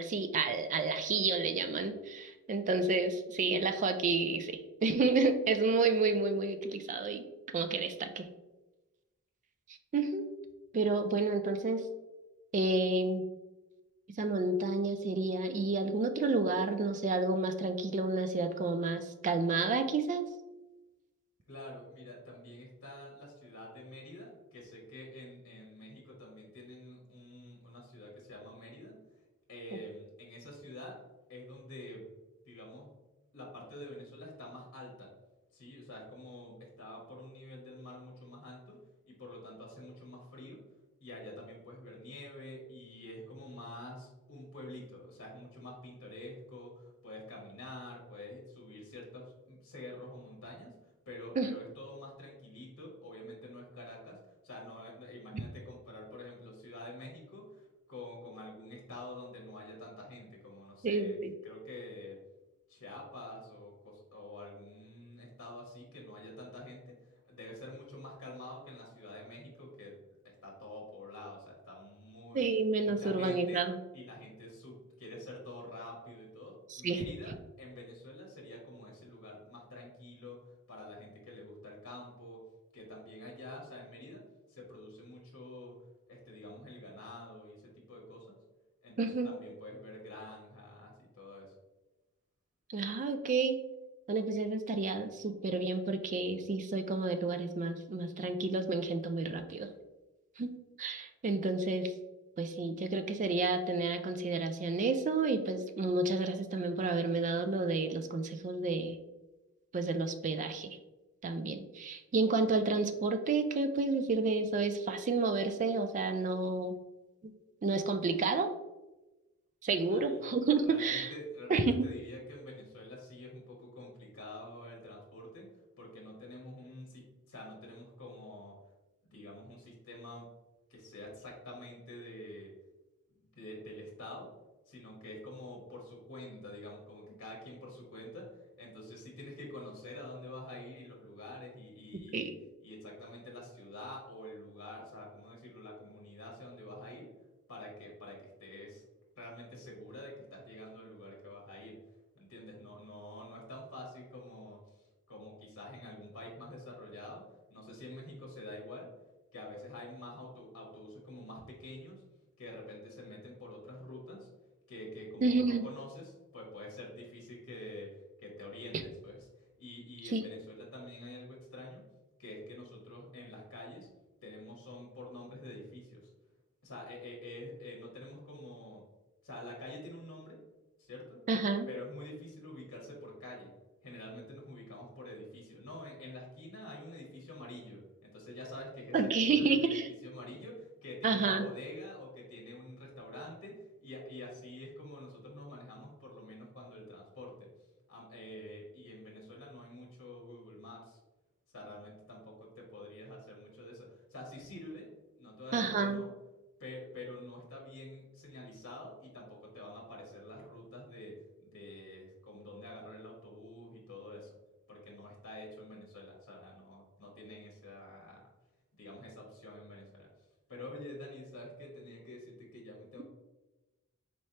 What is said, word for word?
Sí, al, al ajillo le llaman. Entonces, sí, el ajo aquí sí. Es muy, muy, muy, muy utilizado y como que destaque. Ujú. Pero bueno, entonces, eh, esa montaña sería, ¿y algún otro lugar, no sé, algo más tranquilo, una ciudad como más calmada quizás? Claro, mira, también está la ciudad de Mérida, que sé que en, en México también tienen un- una ciudad que se llama Mérida. Em, en esa ciudad es donde, digamos, la parte de Venezuela está más alta, ¿sí? O sea, es como está por un nivel del mar mucho más alto y por lo tanto hace mucho más frío y allá también puedes ver nieve y es como más un pueblito, o sea, es mucho más pintoresco, puedes caminar, puedes subir ciertos cerros o montañas pero, pero es todo más tranquilito, obviamente no es Caracas, o sea, no, no- imagínate comparar, por ejemplo, Ciudad de México con, con algún estado donde no haya tanta gente, como no Sí, sé, sí. creo que Chiapas o, cos- o algún estado así que no haya tanta gente, debe ser mucho más calmado que en la Ciudad de México, que está todo poblado, o sea, está muy, Sí, menos mucha gente urbanizado. y la gente su- quiere hacer todo rápido y todo. Sí. Mérida en Venezuela sería como ese lugar más tranquilo para la gente que le gusta el campo, que también allá, o sea, en Mérida se produce mucho, este, digamos, el ganado y ese tipo de cosas. Entonces Ujú. también puedes ver granjas y todo eso. Ah, ok. Bueno, pues eso estaría súper bien porque sí soy como de lugares más, más tranquilos, me engento muy rápido. Entonces, pues sí, yo creo que sería tener a consideración eso y pues muchas gracias también por haberme dado lo de los consejos de, pues del hospedaje también. Y en cuanto al transporte, ¿qué puedes decir de eso? ¿Es fácil moverse? O sea, no, no es complicado, seguro. Uy, realmente, realmente te diría que en Venezuela sí es un poco complicado el transporte porque no tenemos un, sis- o sea, no tenemos como, digamos, un sistema que sea exactamente de, de- del Estado, sino que es como por su cuenta, digamos, como que cada quien por su cuenta. Entonces sí tienes que conocer a dónde vas a ir y los lugares y, y, Sí. y, y exactamente la ciudad o el lugar, o sea, ¿cómo decirlo? La comunidad hacia donde vas a ir para que, para que estés realmente segura de que estás llegando al lugar que vas a ir. ¿Me entiendes? No, no, no es tan fácil como, como quizás en algún país más desarrollado. No sé si en México se da igual, que a veces hay más auto- autobuses como más pequeños que de repente se meten por otras rutas que, que como no conoces, pues puede ser difícil que, que te orientes, pues. Y, y en Sí. Venezuela también hay algo extraño, que es que nosotros en las calles tenemos son por nombres de edificios. O sea, eh, eh, eh, eh, no tenemos como... O sea, la calle tiene un nombre, ¿cierto? Ajá. Pero es muy difícil ubicarse por calle. Generalmente nos ubicamos por edificio. No, en, en la esquina hay un edificio amarillo. Entonces ya sabes que es ese, Ok. ese edificio amarillo que tiene una Ajá. bodega o que tiene un restaurante. Y, a- y así es como nosotros nos manejamos, por lo menos cuando el transporte. Am- eh, y en Venezuela no hay mucho Google Maps. O sea, realmente tampoco te podrías hacer mucho de eso. O sea, sí sirve, no te voy a decir que Ajá. no, pe- pero no está bien señalizado y tampoco te van a aparecer las rutas de, de con dónde agarrar el autobús y todo eso, porque no está hecho en Venezuela, o sea, no, no tienen esa, digamos, esa opción en Venezuela. Pero oye, Dani, ¿sabes qué? Tenía que decirte que ya me tengo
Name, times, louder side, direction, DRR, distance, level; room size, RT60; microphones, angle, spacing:
voice 1, 0.0-7.2 7.5-8.3 9.9-10.3 10.7-11.8 12.5-13.2 14.2-20.3 51.4-51.5 55.3-55.4 60.8-61.3 72.3-73.8 76.7-77.0 89.0-89.3 92.7-93.6 94.1-99.7 100.4-101.9 102.4-109.0 109.7-110.8 111.2-116.8 117.6-118.5 119.6-121.1 121.5-121.9 142.1-142.3 165.2-165.7 170.1-170.3 181.3-181.7 188.9-189.9 191.0-191.5 205.5-206.0, right 3 dB, 35° right, 8 dB, 0.3 m, -30 dB
voice 2, 21.5-29.0 29.5-31.0 31.3-32.1 32.5-32.9 33.3-35.1 35.5-38.8 39.1-40.6 41.0-54.2 54.4-61.2 61.4-62.2 62.7-67.0 67.2-72.4 72.8-73.6 73.9-82.4 82.7-84.2 84.5-85.8 86.1-88.3 88.8-91.5 119.9-125.5 125.8-128.6 129.1-130.3 130.7-132.5 133.2-134.3 134.7-142.3 142.6-147.1 147.5-148.8 149.2-151.8 152.1-154.6 155.1-157.2 157.5-158.9 159.3-162.0 162.4-164.3 164.7-169.3 169.6-171.8 172.2-173.9 174.2-176.1 176.6-178.8 179.2-180.4 180.8-181.2 181.7-183.5 183.8-197.5 197.9-201.0 201.5-204.9 205.2-206.1 206.6-214.3 214.7-218.2 218.7-220.1 220.5-223.0, left 1 dB, 65° left, -1 dB, 1.1 m, -48 dB
4.3 x 3.2 x 2.7 m, 1.1 s
head